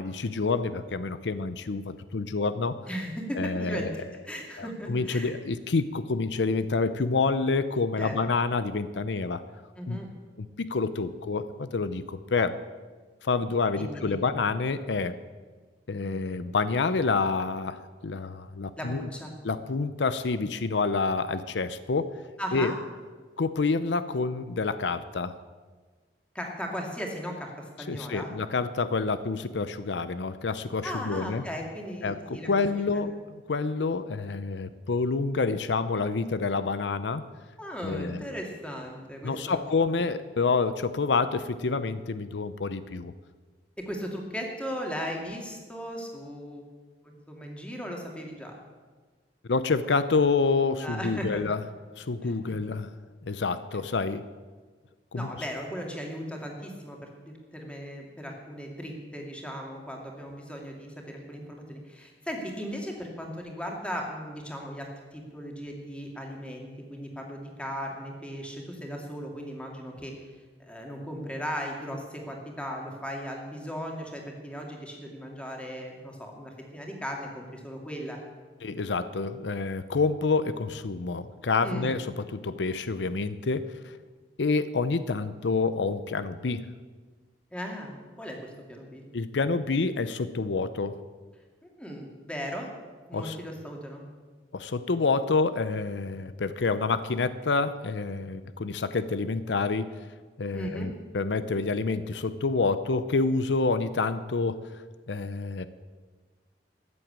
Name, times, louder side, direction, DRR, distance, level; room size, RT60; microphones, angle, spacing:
voice 1, 0.0-2.8 3.4-3.9 4.6-9.4 9.9-10.0 10.4-12.6 13.2-15.2 15.9-19.1 19.4-22.1 22.5-22.7 23.4-25.4 27.9-31.4 32.0-33.2 33.5-37.2 37.8-38.2 39.2-43.1 49.5-51.6 52.0-52.9 53.2-54.2 55.1-55.3 78.6-84.0 84.4-86.7 89.1-90.9 93.1-93.4 94.5-99.9 100.4-104.6 105.1-105.7, left 4 dB, 85° left, 13 dB, 0.6 m, -28 dB
voice 2, 2.9-5.3 8.0-8.2 9.8-10.1 13.8-14.3 18.8-19.3 22.4-22.8 26.3-28.3 30.8-32.6 32.9-33.0 37.6-39.6 43.8-46.6 47.0-48.5 50.8-51.4 52.2-52.5 55.1-70.2 70.6-78.2 81.6-81.9 87.5-89.0 91.8-92.7 93.1-94.0 100.5-100.9, equal, 5° left, 1 dB, 2.4 m, -37 dB
14.0 x 7.8 x 8.9 m, 1.4 s
head